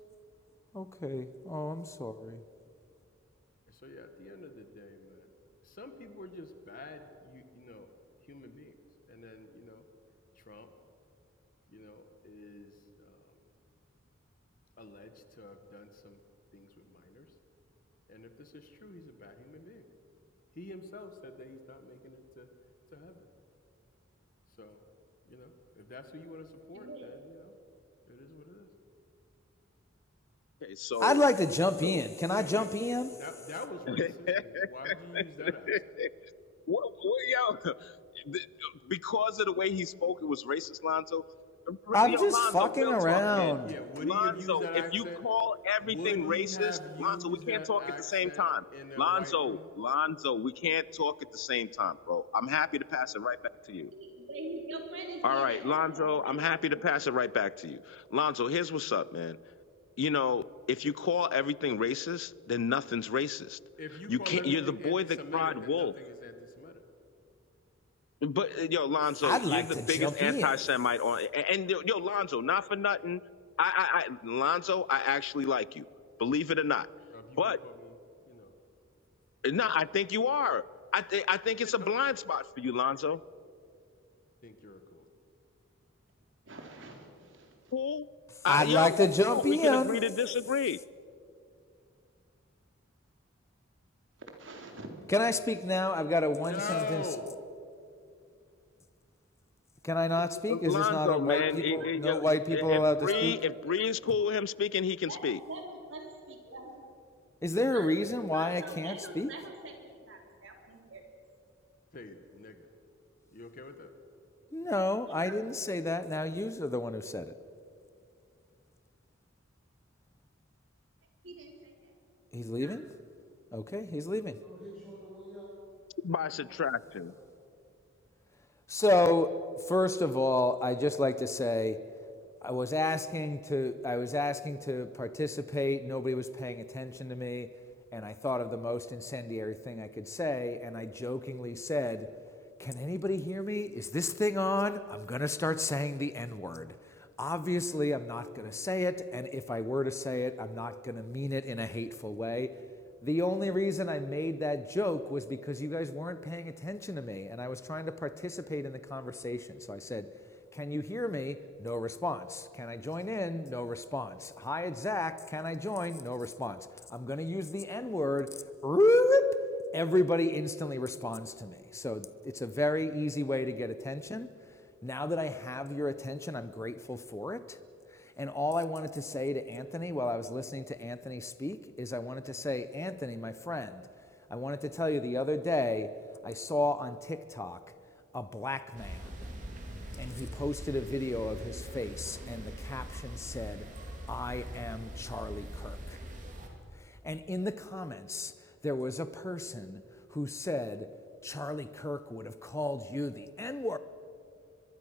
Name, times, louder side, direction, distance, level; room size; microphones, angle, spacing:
voice 1, 0.7-2.4 31.0-33.1 41.9-43.7 69.2-70.5 88.5-90.0 95.1-97.0 99.8-103.3 107.4-109.3 114.5-117.3 122.3-122.9 123.5-124.4 128.7-129.3 129.6-131.8 132.4-137.5 137.9-142.1 142.6-146.7 147.2-152.5 153.0-160.1 160.5-166.6 166.9-169.4 169.7-174.3 174.8-177.6 178.2-183.8 184.3-185.9 186.2-187.6 188.1-189.3 190.0-193.6 194.1-196.0 197.0-198.3 198.6-199.8 200.1-200.9 201.2-203.8, left 2 dB, 15° left, 0.6 m, -32 dB
voice 2, 3.7-5.3 5.6-7.9 8.3-8.8 9.1-9.8 10.4-10.7 11.7-12.7 13.0-13.2 14.8-16.2 16.5-17.3 18.1-19.9 20.6-22.5 22.9-23.2 24.6-24.8 25.3-27.5 28.1-28.7 32.3-32.7 33.1-35.7 43.2-45.2 45.8-48.5 48.7-49.7 63.8-66.8 77.1-77.9 78.2-78.5 81.6-81.9 84.4-85.1 96.3-97.3 101.7-101.9 111.9-112.7 113.3-113.9, left 3 dB, 45° left, 1.2 m, -43 dB
voice 3, 26.7-27.2 53.9-57.1 86.4-87.7 94.2-94.9 101.3-101.5 101.8-102.3 103.1-103.9 105.1-106.9 107.7-111.0 115.2-115.5 121.2-121.9 122.6-122.8, right 2 dB, 75° right, 3.7 m, -44 dB
voice 4, 30.6-31.2 31.8-32.0 33.9-36.1 36.7-41.2 41.7-43.6 44.0-47.8 48.1-48.6 49.0-53.4 53.7-53.9 55.2-59.4 60.0-63.6 64.1-65.9 68.2-73.2 73.6-75.9 76.2-76.9 77.4-77.6 79.4-80.6 80.9-83.2 87.7-88.1 88.4-90.8 100.5-102.2 102.5-105.4 126.0-127.1, left 7 dB, 80° left, 0.4 m, -30 dB
voice 5, 124.1-125.5 126.3-127.3, right 1 dB, 5° right, 6.4 m, -50 dB
sound 1, 188.8-196.5, equal, 40° right, 3.1 m, -42 dB
23.5 x 22.0 x 6.4 m
head